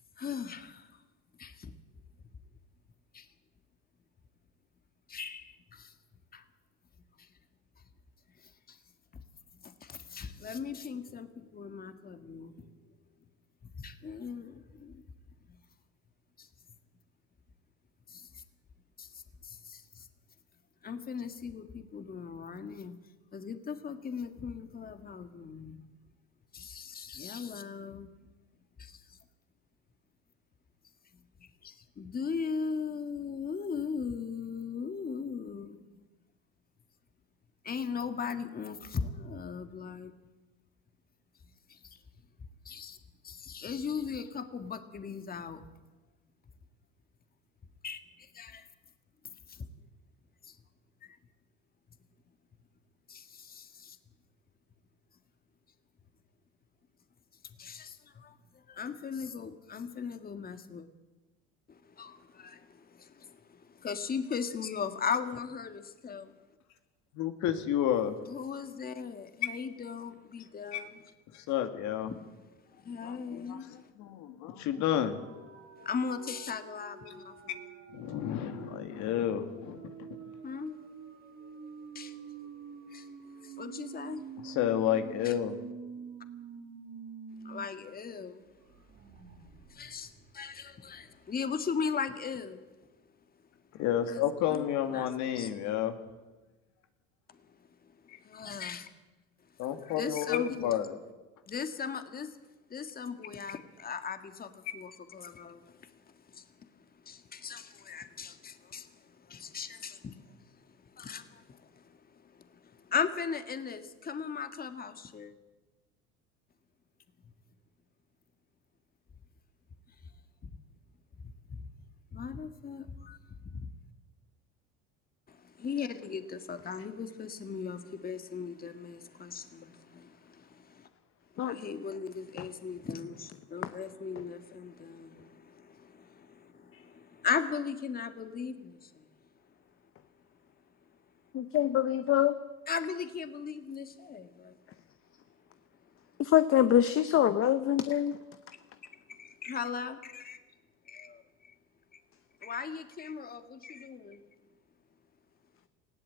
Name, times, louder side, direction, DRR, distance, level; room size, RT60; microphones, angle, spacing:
voice 1, 0.2-1.0 1.4-1.7 3.1-3.3 5.1-5.9 6.3-6.4 7.2-7.3 8.7-8.8 9.1-9.2 9.6-12.7 13.8-15.0 15.5-15.6 16.4-16.5 18.1-18.3 19.0-20.1 20.8-23.0 23.3-25.8 26.5-28.1 28.8-29.2 31.4-35.8 37.6-40.1 41.7-41.8 42.4-43.0 43.2-45.6 47.8-48.7 49.5-49.7 50.4-50.6 51.0-51.2 53.1-54.0 57.6-60.9 61.7-66.3 68.3-71.0 72.1-72.2 72.8-73.9 75.8-77.6 80.4-80.7 81.9-82.2 82.9-83.1 83.4-84.2 85.2-85.3 87.4-88.4 89.7-92.6 94.1-95.5 97.3-97.4 97.8-97.9 98.2-98.9 99.8-100.9 101.5-102.3 102.7-106.7 107.0-115.3 120.4-120.5 121.2-121.7 122.1-123.7 125.3-130.9 131.3-139.1 142.7-144.6 149.1-150.4 150.9-151.5 152.4-154.2, left 6 dB, 30° left, 9 dB, 1.9 m, -38 dB
voice 2, 67.1-68.2 70.7-70.8 71.3-72.1 73.0-75.2 77.9-80.1 84.4-85.5 93.7-96.0 98.1-98.2 99.6-101.0, left 10 dB, 65° left, 8 dB, 2.2 m, -31 dB
sound 1, 75.2-87.7 88.0-88.1 88.5-91.2, right 6 dB, 50° right, 4.4 m, -48 dB
voice 3, 141.3-142.3 146.2-148.2, left 11 dB, 45° left, 12 dB, 0.9 m, -25 dB
19.5 x 15.5 x 8.6 m, 1.2 s
supercardioid pair, 95°, 31 cm